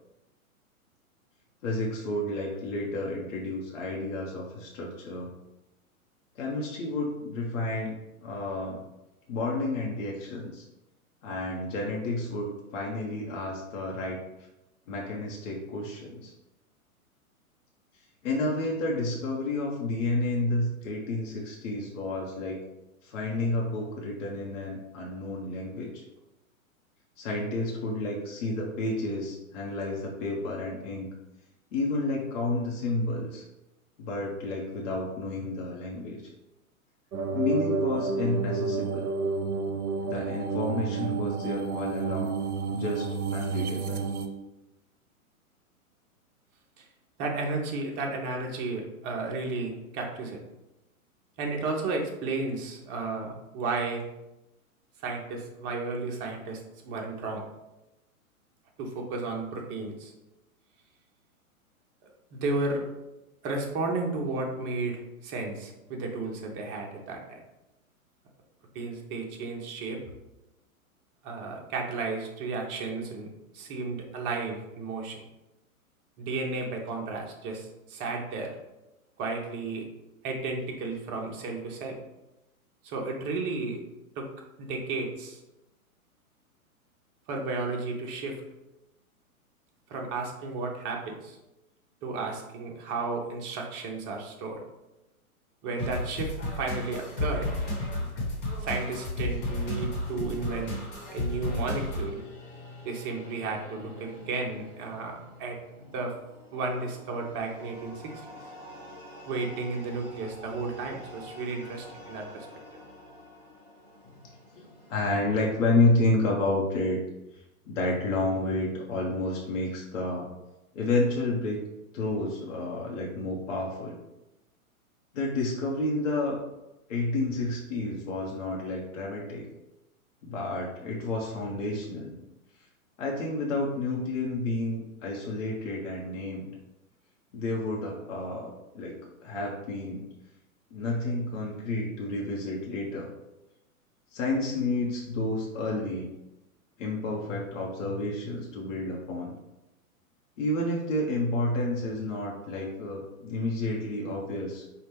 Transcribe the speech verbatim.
Physics would like later introduce ideas of structure. Chemistry would refine uh, bonding and reactions, and genetics would finally ask the right mechanistic questions. In a way, the discovery of D N A in the eighteen sixties was like finding a book written in an unknown language. Scientists could like see the pages, analyze the paper and ink, even like count the symbols, but like without knowing the language. Meaning was inaccessible. The information was there all along, just unreadable. That energy, that analogy uh, really captures it. And it also explains uh, why scientists, why early scientists weren't wrong to focus on proteins. They were responding to what made sense with the tools that they had at that time. Proteins, they changed shape, uh, catalyzed reactions, and seemed alive in motion. D N A, by contrast, just sat there quietly identical from cell to cell. So it really took decades for biology to shift from asking what happens to asking how instructions are stored. When that shift finally occurred, scientists didn't need to invent a new molecule. They simply had to look again uh, at the one discovered back in eighteen sixties, waiting in the nucleus the whole time. So it's really interesting in that perspective. And like when you think about it, that long wait almost makes the eventual breakthroughs uh, like more powerful. The discovery in the eighteen sixties was not like dramatic, but it was foundational. I think without nucleon being isolated and named, there would uh, like have been nothing concrete to revisit later. Science needs those early, imperfect observations to build upon, even if their importance is not like uh, immediately obvious.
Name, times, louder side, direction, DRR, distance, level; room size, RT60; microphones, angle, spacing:
voice 1, 1.6-5.3 6.4-8.0 8.2-8.8 9.3-10.6 11.2-14.2 14.9-16.3 18.2-22.6 23.0-26.0 27.2-31.1 31.7-33.4 34.0-36.2 37.3-39.1 40.1-42.4 42.7-44.0 114.2-117.0 117.3-120.3 120.7-121.6 121.9-124.0 125.1-126.4 126.9-129.5 130.2-132.2 133.0-136.5 137.3-139.0 139.2-140.1 140.7-143.1 144.1-146.1 146.8-149.3 150.4-154.7, left 2 dB, 55° left, -3 dB, 0.9 m, -30 dB
sound 1, 37.1-44.3, right 5 dB, 80° right, 0.6 m, -30 dB
voice 2, 47.2-50.4 51.4-54.0 55.0-57.4 58.8-60.1 62.3-62.8 63.4-67.4 68.7-70.0 71.2-73.3 73.5-75.2 76.2-78.5 79.2-79.9 80.2-82.0 82.8-83.8 84.2-84.3 84.6-85.4 87.3-88.4 89.9-91.4 92.0-94.6 95.6-97.5 98.6-100.8 101.1-102.2 102.8-106.1 106.5-108.0 108.3-108.4 109.3-112.5, right 3 dB, 25° right, 1 dB, 0.7 m, -33 dB
sound 2, 95.8-102.0, left 1 dB, 35° left, 1.4 m, -32 dB
hiddenpersuader Remix Metal Gong, 98.8-115.1, left 1 dB, 10° left, 0.3 m, -48 dB
5.2 x 2.4 x 3.3 m, 0.95 s
figure-of-eight pair, 115°, 43 cm